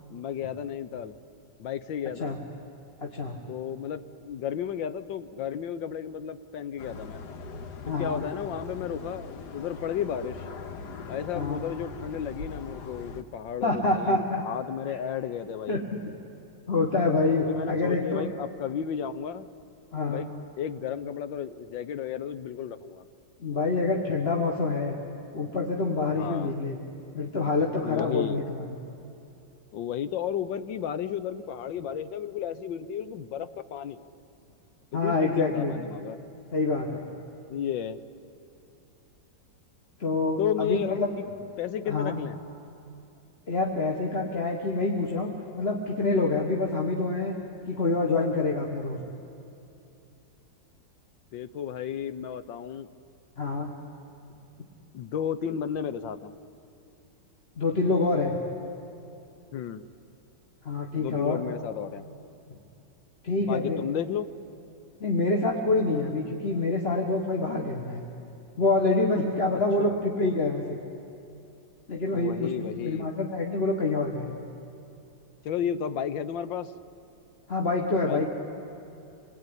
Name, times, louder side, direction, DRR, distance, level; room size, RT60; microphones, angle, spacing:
voice 1, 0.1-1.1 1.6-2.4 3.5-7.2 8.0-10.5 11.1-15.8 17.5-19.5 20.1-20.3 20.6-23.1 26.2-26.6 27.8-28.4 29.7-34.0 34.9-36.2 37.5-38.0 40.4-41.2 41.6-42.4 51.3-52.9 54.9-56.3 59.5-59.8 61.0-62.0 63.4-64.3 69.5-70.0 72.1-73.1 75.5-76.7 78.1-78.3, left 8 dB, 80° left, 12 dB, 1.6 m, -33 dB
voice 2, 3.0-3.4 7.9-8.2 11.3-11.6 13.6-14.4 14.9-15.0 15.7-16.1 16.7-18.3 19.9-20.2 23.4-25.0 25.3-26.8 27.1-28.7 34.9-35.8 36.5-37.1 40.0-41.1 41.9-42.2 43.5-47.4 47.7-49.0 53.4-53.8 57.6-58.4 60.6-61.4 63.2-63.8 65.0-68.0 68.6-70.8 71.9-74.4 77.5-78.3, left 3 dB, 35° left, 0 dB, 1.8 m, -26 dB
sound 1, 6.8-13.2, left 4 dB, 65° left, 1.7 m, -41 dB
27.5 x 21.0 x 9.9 m, 2.8 s
omnidirectional pair, 2.0 m